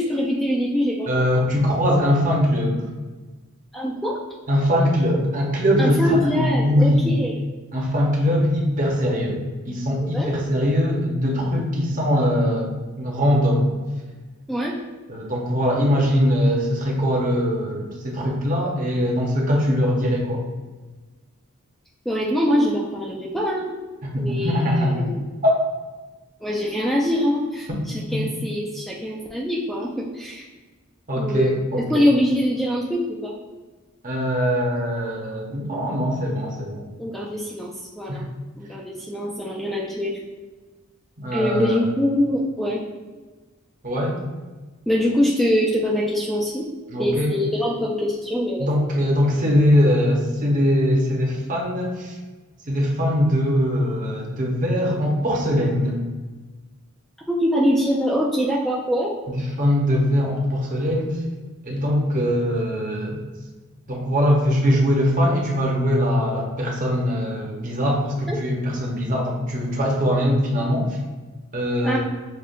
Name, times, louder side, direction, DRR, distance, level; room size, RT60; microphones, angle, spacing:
voice 1, 0.0-1.4 3.7-4.2 5.8-7.3 9.1-9.2 10.0-10.3 14.5-14.7 22.1-23.7 24.2-25.2 26.4-30.5 31.2-31.5 31.9-33.3 37.0-38.2 38.6-40.1 41.3-42.8 44.9-46.6 47.0-48.7 57.3-59.1 68.3-68.4 71.8-72.0, equal, ahead, -4 dB, 0.3 m, -23 dB
voice 2, 1.1-2.9 4.5-7.1 7.7-9.4 9.6-12.7 13.0-13.7 15.1-20.4 24.0-25.1 25.4-25.6 27.7-27.8 28.1-28.2 31.1-32.1 34.0-36.8 38.1-38.2 41.2-41.8 43.8-44.2 46.9-47.3 48.6-52.2 52.7-56.0 59.3-61.2 61.6-63.2 63.9-70.9 71.5-72.0, equal, 40° right, -1 dB, 0.8 m, -21 dB
6.6 x 2.3 x 2.4 m, 1.3 s
head